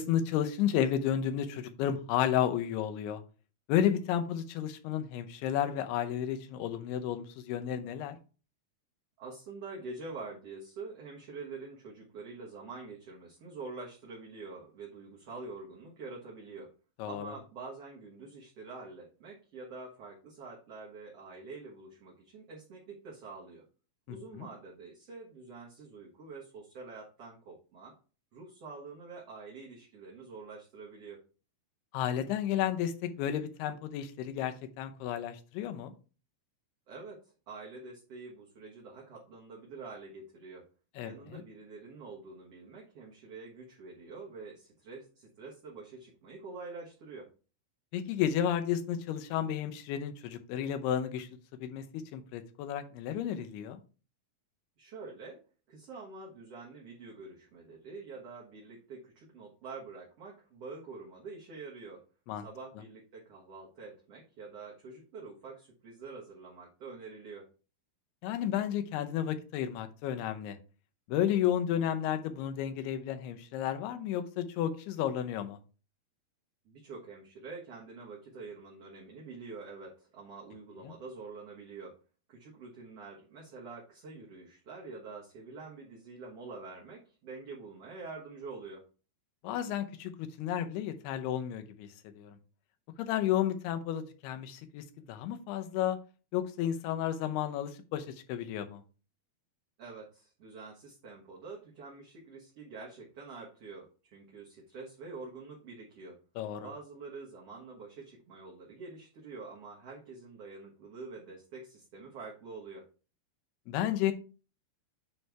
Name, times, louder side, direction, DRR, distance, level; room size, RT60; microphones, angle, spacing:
voice 1, 0.0-3.2 3.7-8.2 17.0-17.3 24.1-24.5 31.9-32.9 33.2-35.9 41.0-41.4 47.9-51.3 51.6-53.8 62.3-62.4 68.2-70.6 71.1-75.6 80.9-81.0 89.4-91.9 92.2-92.4 93.0-96.0 96.3-98.8 106.4-106.7 113.7-114.1, left 10 dB, 85° left, 8 dB, 2.8 m, -32 dB
voice 2, 9.2-16.7 17.1-23.6 24.1-27.9 28.3-31.2 36.9-40.6 41.0-47.3 54.8-55.4 55.7-62.0 62.4-67.5 76.7-82.0 82.3-88.8 99.8-106.2 106.6-112.8, right 4 dB, 55° right, -3 dB, 1.9 m, -46 dB
9.3 x 3.3 x 4.6 m, 0.36 s
omnidirectional pair, 4.5 m